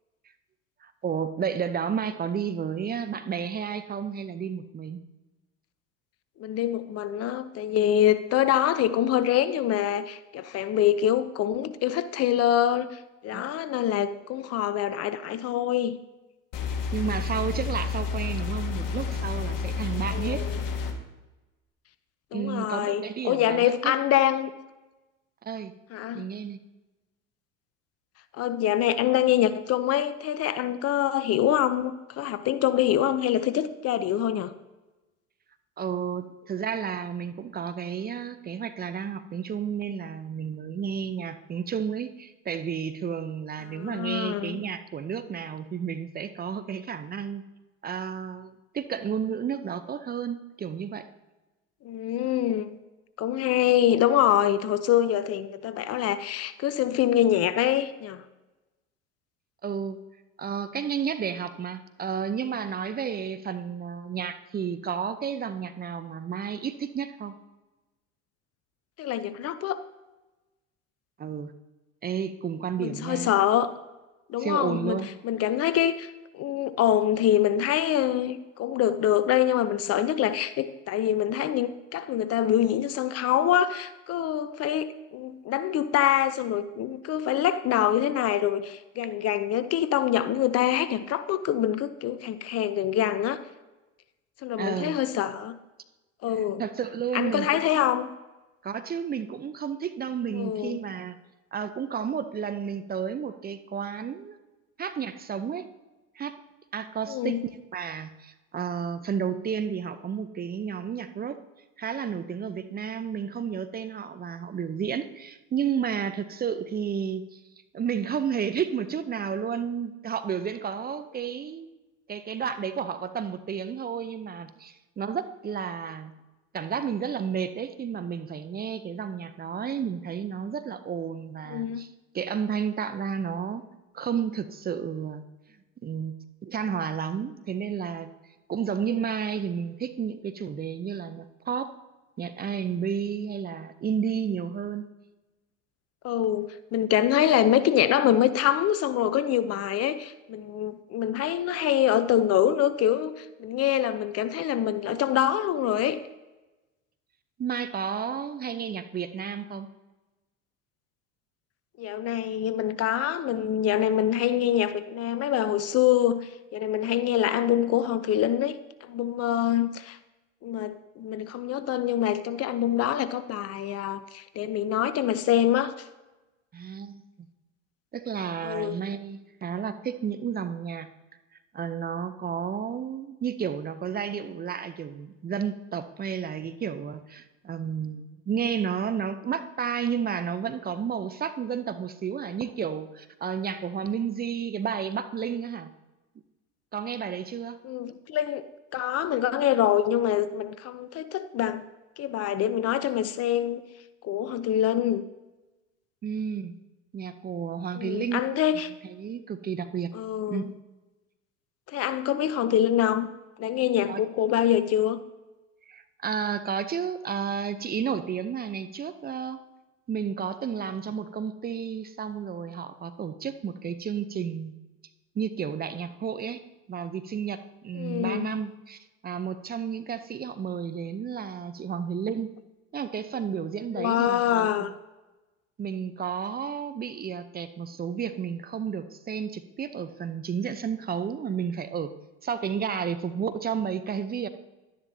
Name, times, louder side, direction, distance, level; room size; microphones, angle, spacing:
voice 1, 0.8-5.0 13.3-13.4 16.9-20.4 22.3-23.9 25.4-25.7 26.1-26.6 35.8-47.4 47.8-51.1 59.6-60.0 60.4-67.3 71.2-71.5 72.0-73.3 74.4-75.1 94.6-95.0 96.6-97.5 98.6-101.2 101.5-104.4 104.8-105.7 106.2-106.4 106.7-107.4 107.7-111.4 111.8-117.4 117.7-121.7 122.1-126.1 126.5-131.9 132.1-133.6 133.9-135.2 135.8-136.2 136.4-138.1 138.5-141.7 142.2-144.8 157.4-159.7 176.5-177.3 177.9-180.9 181.5-195.7 196.7-197.6 206.0-206.5 206.9-208.2 208.8-209.9 210.3-210.5 213.9-214.0 215.7-219.4 219.9-224.6 225.2-226.4 226.7-232.3 232.7-234.7 235.6-241.9 242.2-244.3, right 7 dB, 25° right, 0.6 m, -32 dB
voice 2, 6.4-16.0 20.1-20.5 22.3-24.5 25.9-26.3 28.4-34.5 43.7-44.6 51.8-52.8 53.2-58.2 69.0-69.8 72.8-73.7 74.3-76.1 76.3-93.4 94.4-95.6 96.2-96.6 97.1-98.1 100.3-100.8 107.1-107.4 131.5-131.9 146.0-156.0 161.8-168.6 168.8-170.0 170.4-175.7 178.4-178.8 197.6-198.4 198.7-201.6 202.0-203.6 204.0-205.0 207.8-208.7 209.9-210.5 211.7-213.1 213.4-215.0 227.8-228.3 233.7-234.7, left 11 dB, 40° left, 0.6 m, -25 dB
sound 1, 16.5-20.9, left 5 dB, 60° left, 1.7 m, -30 dB
12.0 x 10.5 x 2.7 m
hypercardioid pair, 80°, 39 cm